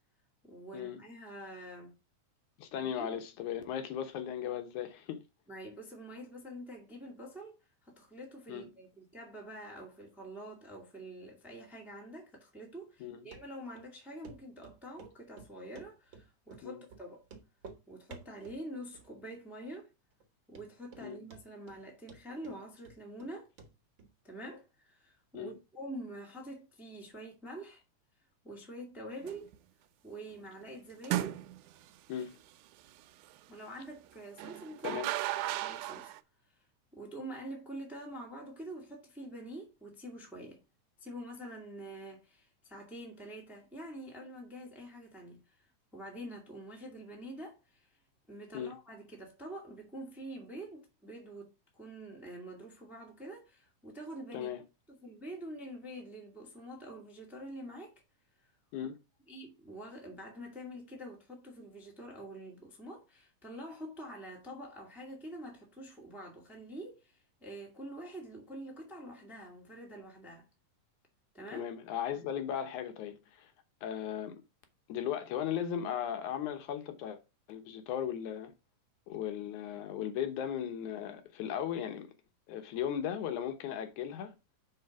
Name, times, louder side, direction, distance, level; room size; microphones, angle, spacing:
voice 1, 0.4-1.9 2.8-3.2 5.5-17.2 17.9-19.9 20.5-23.5 24.2-27.8 28.4-29.5 30.0-31.4 33.5-35.0 35.5-36.1 36.9-40.6 41.0-45.6 45.9-48.0 48.3-51.5 51.8-54.5 54.9-57.9 58.4-58.5 59.3-70.5 71.3-71.6, right 1 dB, ahead, 1.2 m, -46 dB
voice 2, 2.6-5.2 8.5-8.7 13.0-13.3 16.6-16.8 21.0-21.2 25.3-25.5 32.1-32.4 34.8-35.1 48.5-48.7 54.3-54.6 58.7-59.0 71.5-73.5 73.8-74.4 74.9-77.2 77.5-78.5 79.1-82.1 82.5-84.3, left 9 dB, 75° left, 2.3 m, -37 dB
Run, 13.3-13.4 13.8-13.9 14.2-14.4 14.6-15.1 15.4-16.2 16.5-16.6 16.9-17.0 17.3-17.8 18.1-18.6 18.9-19.4 19.7-19.8 20.2-20.3 20.6-21.1 21.3-21.8 22.1-23.3 23.6-23.7 24.0-24.1, right 5 dB, 50° right, 1.6 m, -51 dB
sound 1, 29.2-29.5 31.0-31.8 34.4-36.2, right 15 dB, 85° right, 2.1 m, -35 dB
6.2 x 4.1 x 5.8 m
omnidirectional pair, 3.6 m